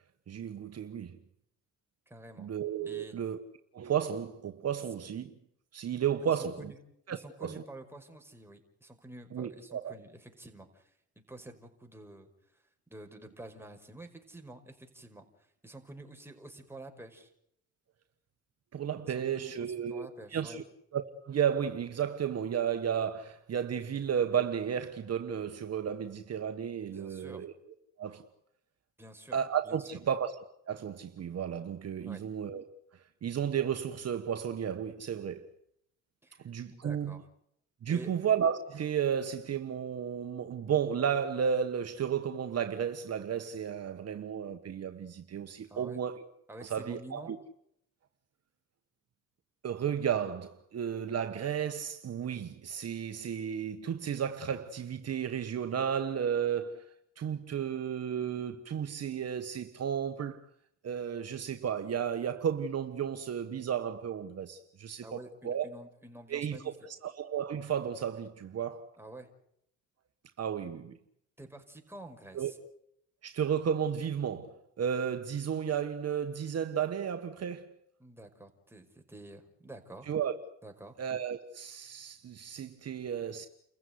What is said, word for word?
J'y ai goûté, oui. Carrément. Le Et le au poisson au poisson aussi, s'il est au ils sont poisson, connus. Ils sont connus par poisson. le poisson aussi, oui. Ils sont connus par Oui, ils sont connus, effectivement. Ils possèdent beaucoup de de de de plages maritimes. Oui, effectivement, effectivement. Ils sont connus aussi aussi pour la pêche. pour la Ils sont connus pêche, heu, aussi pour la pêche, bien sûr, oui. il y a oui, exactement, il y a il y a il y a des villes, heu, balnéaires qui donnent, heu, sur, heu, la Méditerranée et Bien le sûr, Atl bien A sûr, bien sûr. Atlantique, pas Pacifique, Atlantique, oui, voilà, donc heu, ils Ouais, ont, heu, ils ont des ressources, heu, poissonnières, oui, c'est vrai. Du coup d'accord. du coup, Et voilà, c'était, heu, c'était mon mon bon, là, le le je te recommande la Grèce. La Grèce, c'est un vraiment un pays à visiter aussi, ah au ouais? moins une fois dans Avec sa ses vie. monuments? Regarde, heu, la Grèce, oui, c'est c'est toutes ces attractivités régionales, heu, toutes, heu, tous ces, heu, ces temples, heu, je sais pas, il y a il y a comme une ambiance, heu, bizarre un peu en Grèce. Je sais Ah pas ouais, pourquoi, une une am une mais ambiance il faut faire magnifique. ça au moins une fois dans sa vie, tu vois? Ah ouais? Ah oui, oui, oui. Tu es parti quand en Heu, Grèce? je te recommande vivement. Heu, disons il y a une, dizaine d'années à peu près, D'accord, tu étais d'accord, tu vois? d'accord. Heu, c c'était, heu,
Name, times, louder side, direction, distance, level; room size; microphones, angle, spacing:
voice 1, 0.3-1.1 2.4-3.4 3.7-5.3 5.7-6.7 7.1-7.5 9.3-9.9 18.7-20.6 20.9-27.5 28.0-28.2 29.3-32.6 33.2-35.5 36.4-37.2 37.8-46.2 46.6-47.4 49.6-56.8 57.2-60.4 60.8-65.7 66.3-68.9 70.4-71.0 72.3-72.5 73.2-77.7 80.1-80.3 81.0-83.5, right 8 dB, 55° right, 1.5 m, -33 dB
voice 2, 2.1-2.5 2.8-3.2 6.2-6.8 7.1-12.3 12.9-15.2 15.6-17.3 19.0-20.6 26.9-27.4 29.0-29.4 29.6-30.0 32.0-32.2 36.2-37.2 37.9-38.1 45.7-46.0 46.5-47.3 65.0-66.7 69.0-69.3 71.4-72.6 78.0-80.1 80.6-81.0, right 1 dB, 10° right, 5.5 m, -49 dB
30.0 x 15.0 x 9.7 m
cardioid pair, 70°, 30 cm